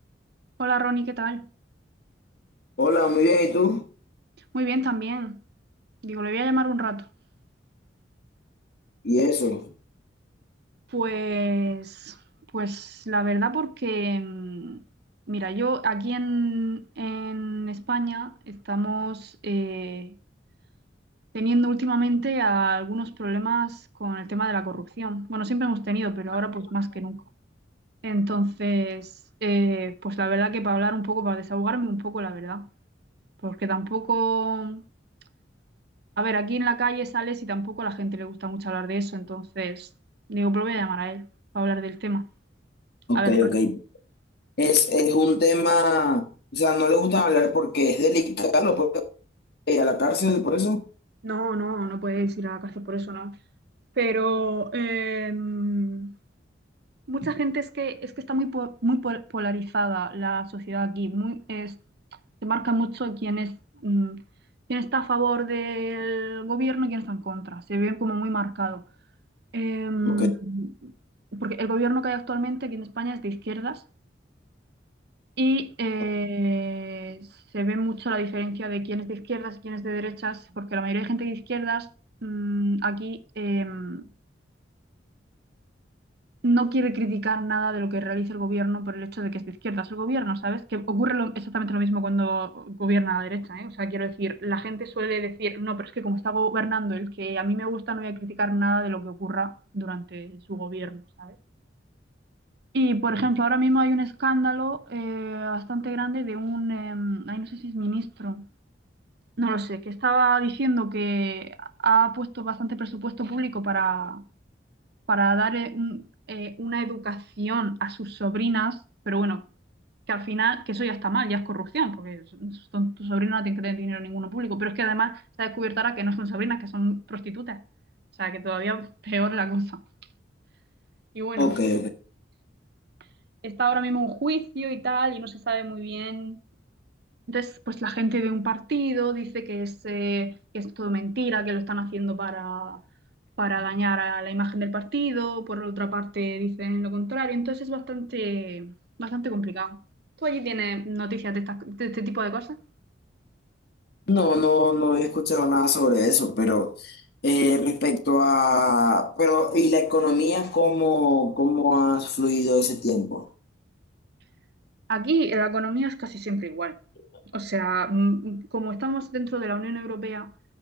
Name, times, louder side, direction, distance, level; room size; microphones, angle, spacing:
voice 1, 0.6-1.5 4.5-5.4 6.0-7.1 10.9-12.2 12.5-14.8 15.3-20.1 21.3-27.2 28.0-29.1 29.4-32.7 33.4-34.8 36.2-39.9 40.3-41.3 41.5-42.3 43.1-43.5 51.2-53.3 54.0-56.1 57.1-61.8 62.4-63.6 63.8-64.2 64.7-68.8 69.5-70.9 71.3-73.8 75.4-77.3 77.5-81.9 82.2-84.1 86.4-101.3 102.7-108.4 109.4-114.2 115.1-118.8 119.1-119.4 120.1-127.6 128.2-129.8 131.1-131.6 133.4-136.4 137.3-142.8 143.4-148.7 149.0-149.8 150.2-152.6 164.9-166.8 167.3-170.3, right 2 dB, 60° right, 0.8 m, -27 dB
voice 2, 2.8-3.8 9.0-9.7 43.1-43.8 44.6-46.3 46.5-48.9 49.7-50.8 70.0-70.3 131.4-131.9 154.1-157.0 157.2-163.3, left 3 dB, 60° left, 1.6 m, -22 dB
13.5 x 5.2 x 5.0 m
head